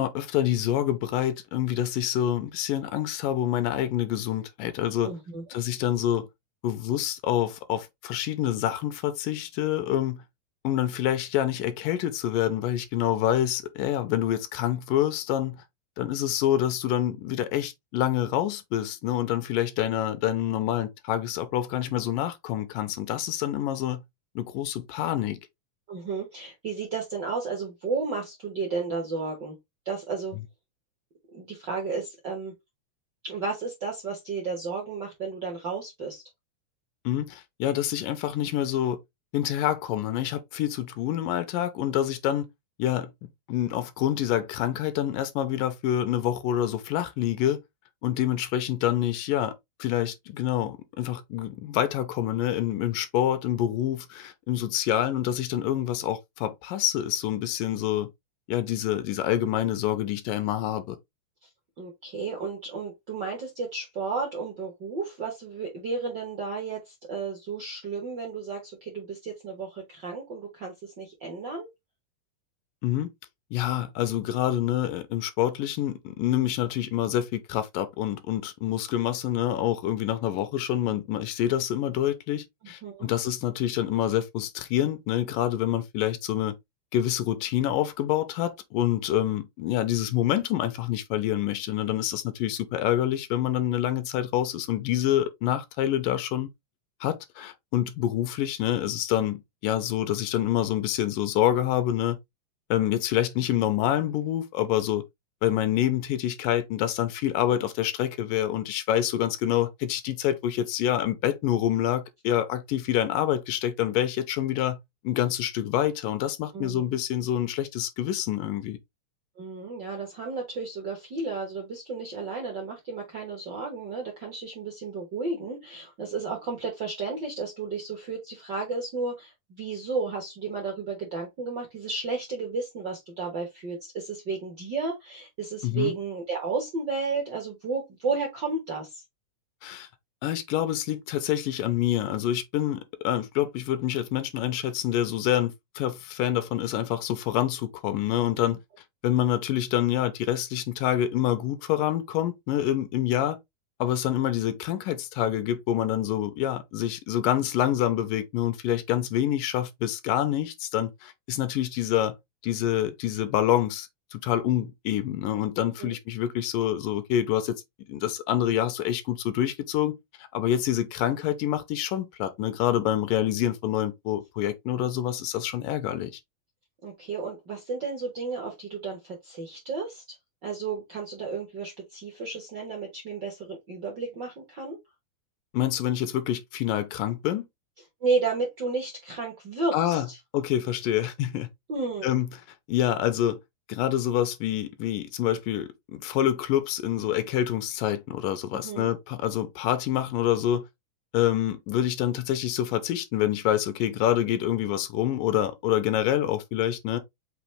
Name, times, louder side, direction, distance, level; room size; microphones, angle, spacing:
voice 1, 0.0-5.1 5.5-6.3 6.6-10.2 10.6-15.6 16.0-24.0 24.4-25.4 37.1-39.0 39.3-42.5 42.8-43.1 43.5-47.6 48.0-49.5 49.8-58.1 58.5-61.0 72.8-73.1 73.5-86.6 86.9-96.5 97.0-102.2 102.7-105.0 105.4-114.8 115.0-118.8 135.6-136.0 139.6-139.9 140.2-148.6 149.0-153.4 153.8-162.2 162.4-167.6 167.9-176.1 185.5-187.5 189.7-190.1 190.3-191.5 192.0-192.3 192.7-193.4 193.7-200.7 201.1-207.0, left 12 dB, 85° left, 2.3 m, -27 dB
voice 2, 5.0-5.4 25.9-29.6 29.8-30.4 31.3-32.5 33.2-36.2 61.4-61.5 61.8-71.7 82.8-83.1 116.5-116.8 119.4-139.0 165.8-165.9 176.8-180.0 180.4-184.8 188.0-190.2 191.7-192.1 198.5-198.9, right 4 dB, 60° right, 1.1 m, -33 dB
6.0 x 2.6 x 3.2 m
omnidirectional pair, 3.9 m